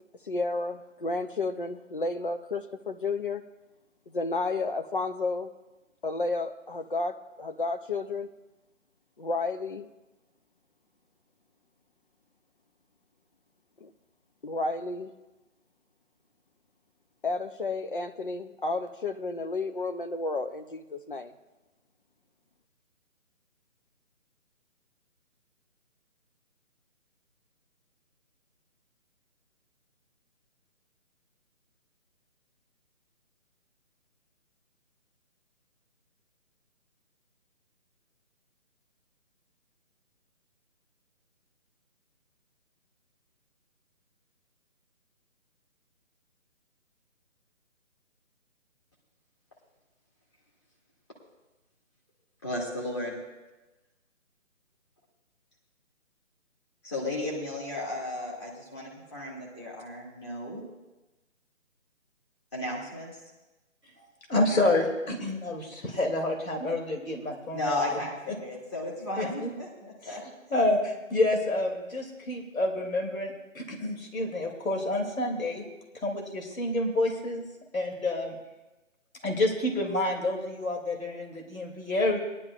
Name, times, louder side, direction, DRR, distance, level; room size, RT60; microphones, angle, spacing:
voice 1, 0.2-3.4 4.1-5.5 6.0-8.3 9.2-9.9 13.8-13.9 14.4-15.1 17.2-21.3, left 3 dB, 40° left, 9 dB, 0.6 m, -31 dB
voice 2, 52.4-53.2 56.8-60.6 62.5-63.1 67.5-70.2, left 1 dB, 20° left, -5 dB, 1.8 m, -34 dB
voice 3, 64.3-68.0 69.2-69.5 70.0-70.2 70.5-75.6 76.0-77.4 77.7-78.3 79.2-82.2, left 2 dB, 80° left, 1 dB, 2.7 m, -28 dB
20.5 x 11.0 x 2.4 m, 1.1 s
figure-of-eight pair, 160°, 41 cm